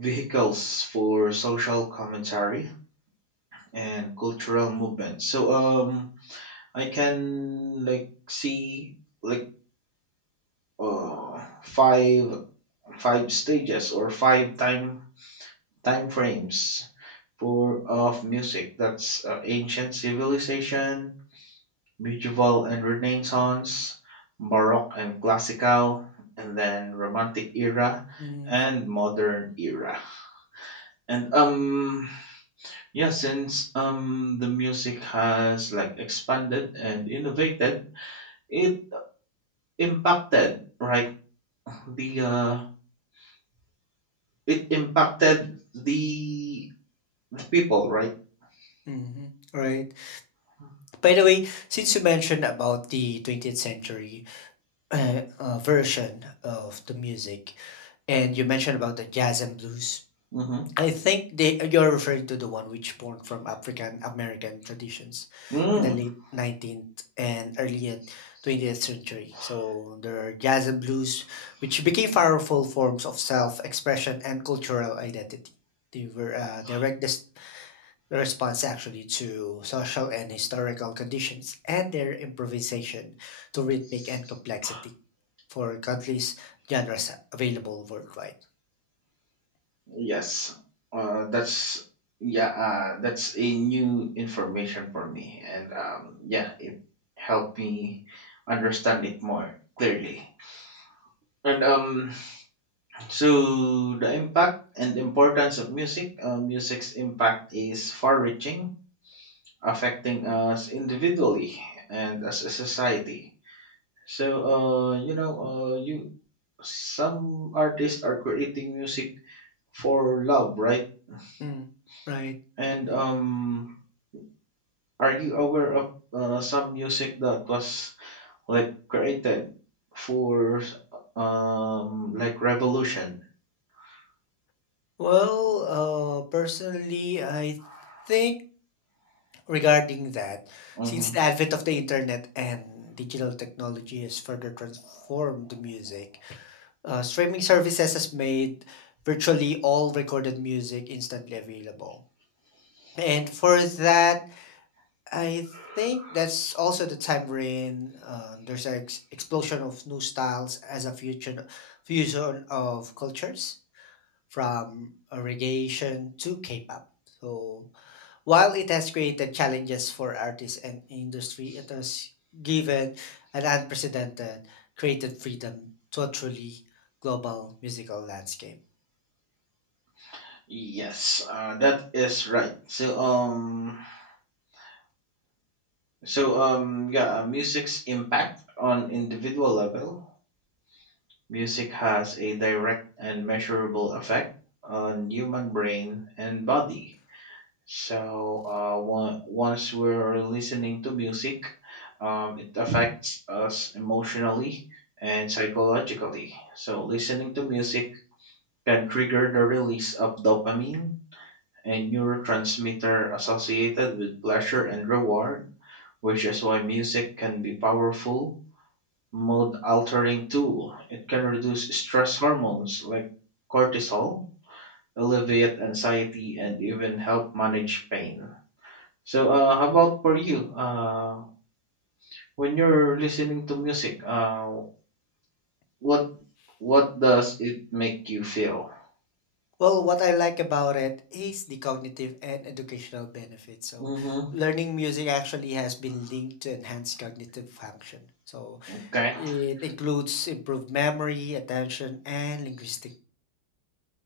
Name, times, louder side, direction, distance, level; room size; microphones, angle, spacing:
voice 1, 0.0-2.7 3.5-8.0 8.3-8.9 9.2-9.4 10.8-12.4 12.8-15.5 15.8-21.5 22.0-26.0 26.4-39.0 39.8-41.0 41.7-42.6 43.2-43.3 44.5-45.5 45.7-46.6 47.3-48.1 48.6-48.7 50.6-50.7 60.3-60.6 65.5-65.9 68.4-68.5 69.3-69.6 76.6-76.8 84.0-84.3 84.6-84.8 89.9-90.5 90.9-91.8 92.2-96.7 97.2-99.5 99.8-100.8 101.4-102.4 102.9-104.5 104.7-108.7 109.0-109.3 109.6-113.7 114.1-116.0 116.6-119.4 119.7-120.8 121.1-121.4 121.9-122.1 122.6-123.7 125.0-125.8 126.1-128.6 128.9-129.4 129.9-130.7 131.2-133.2 133.8-134.0 137.7-138.1 140.8-141.2 152.8-152.9 155.5-156.2 171.4-171.6 180.0-184.1 184.5-184.8 186.0-188.3 188.6-190.0 191.3-194.2 194.6-197.4 197.7-201.3 201.6-207.8 208.2-208.3 208.7-211.3 211.6-218.3 219.1-223.0 223.5-224.2 224.5-228.3 228.6-231.2 232.0-234.6 235.8-236.0 236.6-238.8 243.8-244.3 248.7-249.7 252.6-252.7, right 2 dB, 70° right, 0.5 m, -26 dB
voice 2, 28.2-28.5 48.9-50.2 51.0-54.5 54.9-60.0 60.8-66.8 67.2-75.3 75.9-77.7 78.1-84.7 85.5-88.3 121.4-121.7 122.1-122.3 135.0-137.5 138.1-138.4 139.5-151.9 153.0-154.6 155.1-155.5 155.8-159.0 159.3-163.9 164.3-166.8 167.2-172.1 172.3-175.6 175.9-176.6 177.0-178.5 239.6-248.0 248.3-248.9 249.2-252.9, left 7 dB, 85° left, 1.4 m, -28 dB
3.4 x 2.2 x 4.3 m
omnidirectional pair, 2.2 m